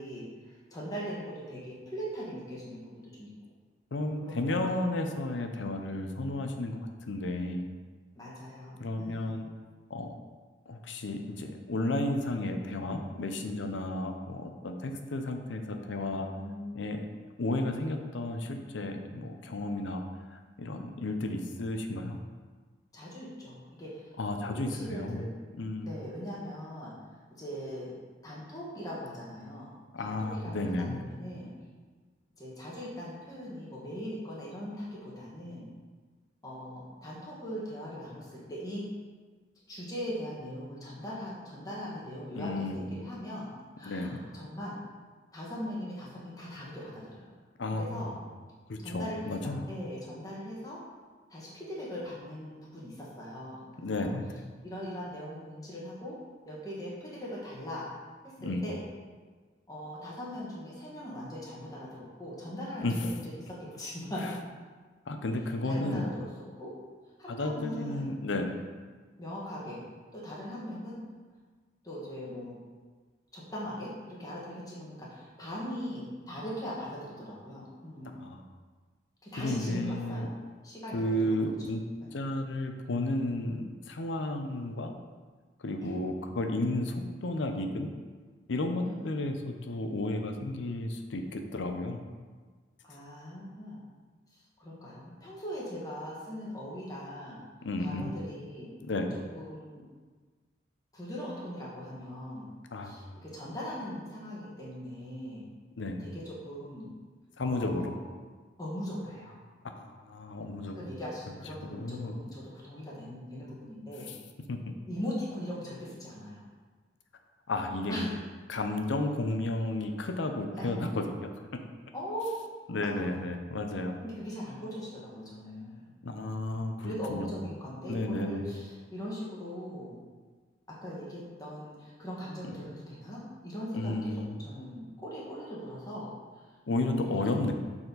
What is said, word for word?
전달되는 것도 되게 플랫하게 느껴지는 부분도 좀 있고. 그럼 대면에서의 대화를 선호하시는 것 같은데 맞아요. 예. 그러면 어 혹시 이제 온라인상의 대화, 메신저나 뭐 어떤 텍스트 상태에서 대화에 음. 오해가 생겼던 실제 뭐 경험이나 이런 일들이 있으신가요? 자주 있죠. 이게 아 자주 있으세요? 메신저를 네 음. 왜냐하면 이제 단톡이라고 하잖아요. 아 단톡이라고 하다 네네. 보면은 이제 자주 있다는 표현이 뭐 매일 있거나 이런다기보다는 어 단톡을 대화를 나눴을 때 이 주제에 대한 내용을 전달하 전달하는 내용을 요약해서 얘기를 음. 하면 네. 정말 다섯 명이면 다섯 명 다 다르게 받아들여요. 그래서 아 그렇죠. 전달을 해서 맞아요. 예 전달을 해서 다시 피드백을 받는 부분이 있었어요. 그래서 네네네. "이러이러한 내용을 공지를 하고 여기에 대해 피드백을 달라." 했을 때 음. 어 다섯 명 중에 세 명은 완전히 잘못 알아들었고 전달할 때 문제는 있었겠지만 아 근데 잘못 그거는 알아들었었고 한 명은 받아들이는 네네. 명확하게 또 다른 한 명은 또 이제 뭐 적당하게 이렇게 알아들긴 했지만 그러니까 반이 다르게 받아들이더라고요. 음. 아 그 다시 질문했어요. 그러면은 시간이 걸리는 그 건지. 예. 문자를 보는 상황과 네. 그리고 그걸 읽는 속도나 리듬 이런 네. 것들에서도 오해가 생길 수도 있겠더라고요. 아. 그럴까요? 평소에 제가 쓰는 어휘랑 음음. 단어들이 네. 쪼끔 부드러운 톤이라고 하면 아. 이렇게 전달하는 상황이기 때문에 네네. 되게 쪼끔 사무적으로. 어 업무적으로 해요. 아 방금 업무적으로 얘기하신 그런 부분은 쪼끔 저도 그 동의가 되는 되는 부분인데 이모티콘 이런 거 절대 쓰지 않아요. 아 이게 감정 공명이 크다고 예. 표현하거든요. 어 아. 네네네. 맞아요. 근데 그게 잘 안 고쳐지더라고요 저는. 아 그래도 업무적인 그렇군요. 건데 이거를 네네네. 이런 식으로 아까 얘기했던 그런 감정을 드러내도 되나? 이런 생각이 계속 음. 저는 꼬리에 꼬리를 물어서 오히려 더 어 좀 어렵네요.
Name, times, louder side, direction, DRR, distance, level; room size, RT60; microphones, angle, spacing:
voice 1, 0.0-3.3 4.2-4.4 8.1-9.4 16.4-16.9 22.9-25.2 25.8-27.9 28.2-31.5 32.4-35.7 36.4-38.9 39.7-43.5 43.8-44.8 45.3-47.3 47.7-48.2 48.8-49.4 49.7-50.8 51.3-54.1 54.6-56.2 56.4-57.9 58.2-58.8 59.7-64.3 65.6-66.3 66.6-66.7 67.2-68.1 69.2-69.8 70.1-71.1 71.8-72.6 73.3-78.2 79.2-80.3 80.6-81.5 82.0-82.2 85.8-85.9 88.8-89.1 92.8-93.8 94.3-97.4 97.8-98.7 99.1-99.8 100.9-102.5 102.8-105.5 106.0-106.9 107.4-108.0 108.6-109.4 110.6-114.1 114.9-116.4 117.9-118.1 120.5-120.8 121.9-122.4 122.9-123.2 124.0-125.9 126.8-130.0 130.7-136.5 136.8-137.2, equal, 20° left, -6 dB, 1.5 m, -40 dB
voice 2, 3.9-7.6 8.8-9.5 9.9-10.2 10.7-16.3 16.7-17.0 17.4-20.0 20.3-22.2 24.2-25.3 25.6-25.9 29.9-31.0 42.3-42.8 43.8-44.2 47.6-48.0 48.7-49.6 53.8-54.4 58.4-58.6 62.8-62.9 65.1-66.1 67.3-68.6 78.0-78.4 79.4-80.3 80.9-81.8 82.1-84.9 85.6-87.9 88.5-92.0 97.6-98.1 98.8-99.2 102.7-103.2 105.8-106.1 107.4-108.0 109.8-110.8 111.7-112.2 114.1-114.2 114.5-114.7 117.5-118.2 118.5-121.3 122.7-124.0 126.0-127.3 127.9-128.5 133.7-134.4 136.7-137.5, left 2 dB, 85° left, 5 dB, 0.6 m, -33 dB
6.6 x 4.2 x 4.1 m, 1.4 s
head